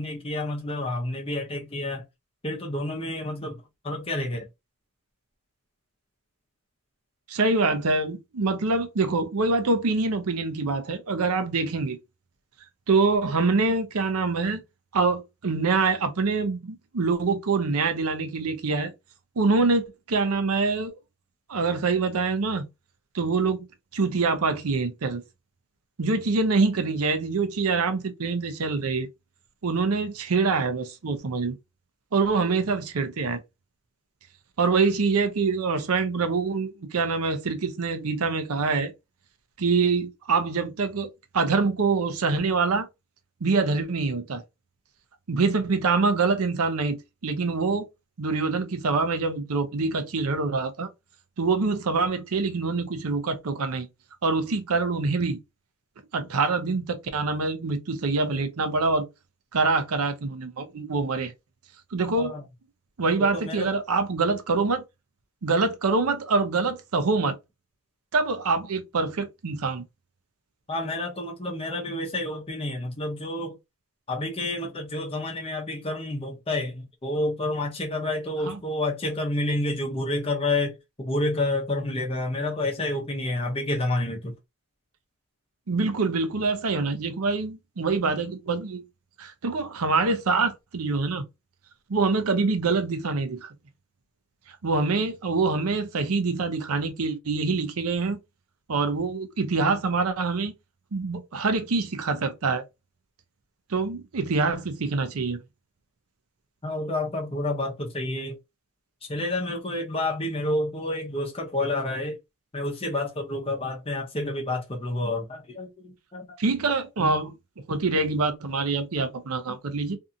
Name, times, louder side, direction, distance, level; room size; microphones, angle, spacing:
voice 1, 0.0-2.0 2.4-4.5 62.2-62.4 63.3-63.7 70.7-73.6 74.1-80.7 81.0-84.4 106.6-108.4 109.1-112.2 112.5-116.2 117.0-117.2, left 1 dB, 25° left, 0.7 m, -29 dB
voice 2, 7.3-12.0 12.9-14.6 14.9-18.9 19.4-20.9 21.5-22.7 23.1-23.7 23.9-25.2 26.0-29.1 29.6-31.6 32.1-33.4 34.6-38.9 39.6-42.9 43.4-44.4 45.3-47.9 48.2-50.9 51.4-53.9 54.2-55.4 56.1-59.0 59.5-61.3 61.9-62.3 63.0-64.8 65.4-67.4 68.1-69.8 78.5-78.6 85.7-88.8 89.2-91.2 91.9-93.5 94.6-98.2 98.7-100.5 100.9-102.6 103.7-105.4 116.4-117.3 117.7-120.0, right 4 dB, 85° right, 0.6 m, -25 dB
2.6 x 2.4 x 2.6 m
head